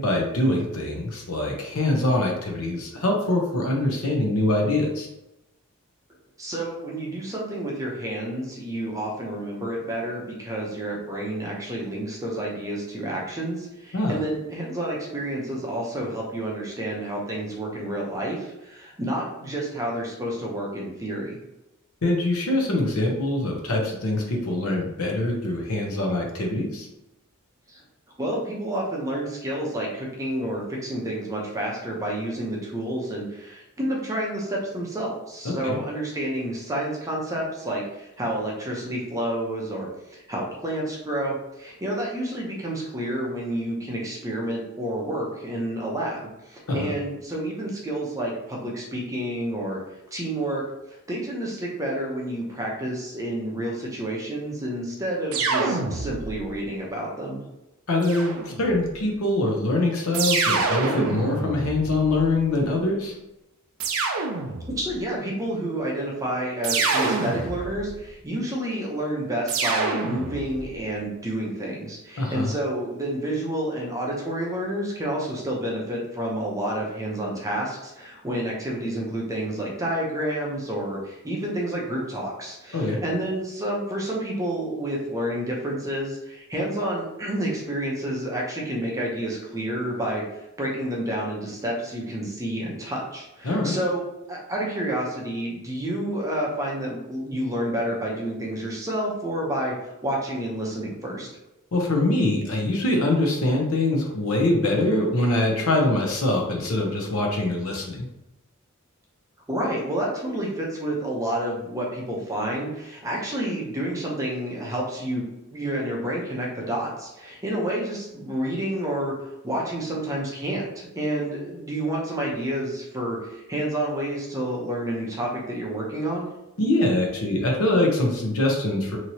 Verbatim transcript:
by doing things like hands on activities helpful for understanding new ideas. So, when you do something with your hands, you often remember it better because your brain actually links those ideas to actions. And Ah, then hands on experiences also help you understand how things work in real life, not just how they're supposed to work in theory. could you share some examples of types of things people learn better through hands on activities? Well, people often learn skills like cooking or fixing things much faster by using the tools and end up trying the steps themselves. So, Okay. understanding science concepts like how electricity flows or how plants grow, you know, that usually becomes clear when you can experiment or work in a lab. Uh huh. And so, even skills like public speaking or teamwork, they tend to stick better when you practice in real situations instead of just simply reading about them. Are there certain people or learning styles that benefit more from hands on learning than others? Actually, yeah, people who identify as kinesthetic learners usually learn best by moving and doing things. Uh And huh. so then visual and auditory learners can also still benefit from a lot of hands-on tasks when activities include things like diagrams or even things like group talks. Okay. And then some for some people with learning differences, hands-on experiences actually can make ideas clearer by breaking them down into steps you can see and touch. All right. So, o- out of curiosity, do you uh, find that l- you learn better by doing things yourself or by watching and listening first? Well, for me, I usually understand things way better when I try them myself instead of just watching or listening. Right. Well, that totally fits with a lot of what people find. Actually, doing something helps you you and your brain connect the dots. In a way, just reading or watching sometimes can't. And do you want some ideas for hands-on ways to learn a new topic that you're working on? Yeah, actually, I feel like some suggestions for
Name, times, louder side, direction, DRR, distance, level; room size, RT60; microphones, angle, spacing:
voice 1, 0.0-5.1 13.9-14.2 22.0-26.9 35.4-35.8 46.7-46.9 57.9-63.1 72.2-72.5 82.7-83.0 93.4-93.8 101.7-108.1 126.6-129.0, left 2 dB, 70° left, 1 dB, 0.7 m, -24 dB
voice 2, 6.4-21.4 27.7-27.8 28.2-49.8 50.1-50.6 51.1-57.4 64.4-90.2 90.6-94.0 94.3-99.7 100.0-101.3 109.5-115.2 115.5-119.1 119.4-126.3, right 1 dB, 15° right, -3 dB, 0.6 m, -29 dB
sound 1, 55.3-56.5 58.0-58.9 60.1-62.5 63.8-64.9 66.6-68.0 69.5-70.7, right 4 dB, 65° right, 0.4 m, -26 dB
3.0 x 2.8 x 2.7 m, 0.92 s
head